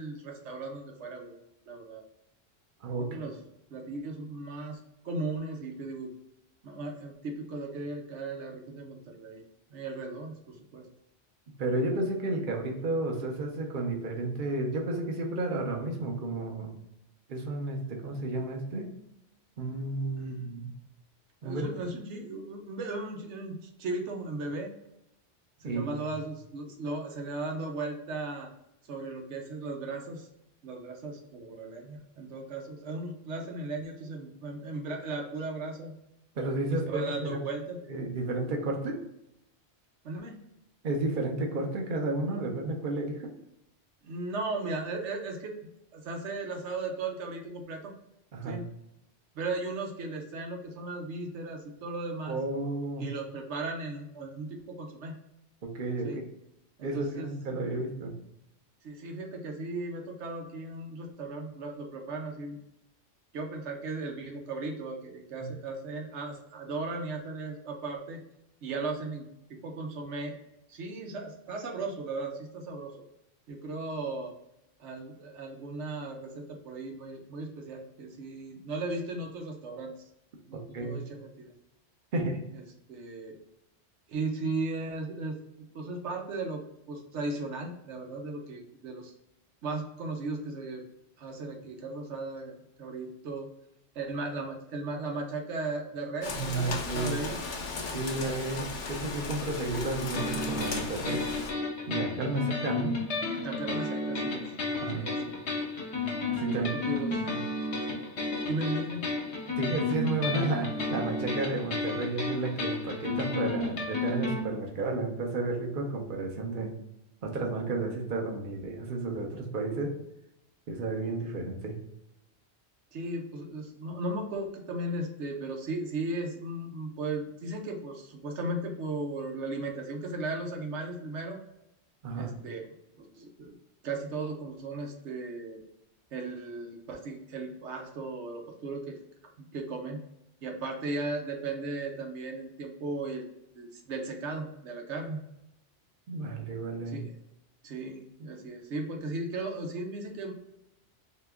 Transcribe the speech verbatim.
el restaurante donde fuera, güey, la verdad. Ah, Creo que ok. los platillos más comunes y te digo, ma- ma- típicos de acá de acá de la región de Monterrey y alrededores, por supuesto. Pero yo pensé que el cabrito, o sea, se hace con diferentes. Yo pensé que siempre era lo mismo, como es un, este, ¿cómo se llama este? Un, un Es, un, ver- es un, chi- un, be- un chi- un chivito en bebé. Se, nomás lo, y, das- lo- lo- se le va dando vuelta sobre lo que es las brasas, las brasas o la leña, en todo caso. O sea, unos lo hacen en leña, otros en, en- en bra- la pura brasa pero y dices se que va es dando diferente, vuelta. diferente corte. Mándame. ¿Es diferente corte cada uno? Depende cuál elija. No, mira, es, es- es que se hace el asado de todo el cabrito completo, Ajá. ¿sí? Pero hay unos que les traen lo que son las vísceras y todo lo demás y Oh, los preparan en, en un tipo consomé, ok, ok. ¿sí? Eso sí nunca Entonces, lo había visto. sí, sí, fíjate que sí me ha tocado aquí en un restaurante, lo, lo preparan así. Yo pensar que es el mismo cabrito, que, que hace, hacen, as- adoran y hacen eso aparte y ya lo hacen en tipo consomé. Sí, sa- está sabroso, la verdad, sí está sabroso. Yo creo al- alguna receta por ahí muy, muy especial que sí, no la he visto en otros restaurantes, no, no Ok. te voy a echar mentiras. Este, y sí, es, es, pues es parte de lo pues, tradicional, la verdad, de lo que, de los más conocidos que se hacen aquí, carne asada, cabrito, el, ma- la, ma- el ma- la machaca de res, no sé Ah, si la sí. ves. Sí, sí, la he- eso sí compro seguido en, en Monterrey. La carne seca, ¿no? La carne seca, así es, así Ajá. es. Sí, también. Nosotros, dime, dime, dime. Sí, sí es muy buena la, la machaca de Monterrey. Esa es la que empaquetan para vender en el supermercado. La neta sabe rico en comparación de otras marcas de así estadounidenses o de otros países. Que sabe bien diferente. Sí, pues es- no, no me acuerdo que también, este, pero sí, sí es, mm, pues dicen que pues supuestamente por la alimentación que se le da a los animales primero, Ajá. este, pues, casi todo como son este, el, pasti- el pasto o la pastura que, que comen, y aparte ya depende también el tiempo y el- del secado de la carne. Vale, vale. Sí, sí, así es. Sí, porque sí, creo, sí me dice que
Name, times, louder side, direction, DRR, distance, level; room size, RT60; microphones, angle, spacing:
voice 1, 0.0-1.3 1.7-2.0 3.0-3.4 3.7-6.1 6.6-9.4 9.7-10.8 21.4-24.7 25.6-28.5 28.9-30.3 30.6-35.9 36.7-37.8 40.0-40.4 44.0-45.6 45.9-47.9 48.4-48.6 49.3-52.4 53.0-55.1 56.0-56.2 56.8-57.3 58.8-62.6 63.3-68.2 68.6-70.3 70.7-73.0 73.5-74.3 74.8-80.1 80.5-81.5 82.5-82.6 82.9-83.3 84.1-85.4 85.7-89.1 89.6-90.8 91.2-93.5 93.9-97.4 103.4-104.5 104.9-105.4 106.5-107.3 108.5-109.0 122.9-131.4 132.2-132.7 133.0-133.5 133.8-135.6 136.1-139.0 139.4-140.0 140.4-143.2 143.5-145.2 146.9-147.1 147.6-150.3, right 2 dB, 90° right, 2 dB, 1.0 m, -36 dB
voice 2, 11.5-16.7 17.3-18.9 19.6-20.7 21.4-21.6 25.6-25.8 36.4-37.4 37.9-39.0 40.8-43.3 48.3-48.6 52.3-53.1 55.6-56.2 56.8-58.1 65.4-65.5 80.5-81.0 82.1-82.4 96.3-97.2 97.9-101.2 101.9-103.0 104.7-105.0 106.3-106.7 107.2-107.4 109.6-116.7 117.2-119.9 120.7-121.8 132.0-132.3 146.1-147.0, right 2 dB, 50° right, 2 dB, 0.8 m, -32 dB
Rain, 96.2-101.5, left 4 dB, 50° left, 0.7 m, -36 dB
sound 1, 100.2-114.4, left 3 dB, 70° left, 1.1 m, -32 dB
3.4 x 2.9 x 3.4 m, 0.83 s
omnidirectional pair, 1.2 m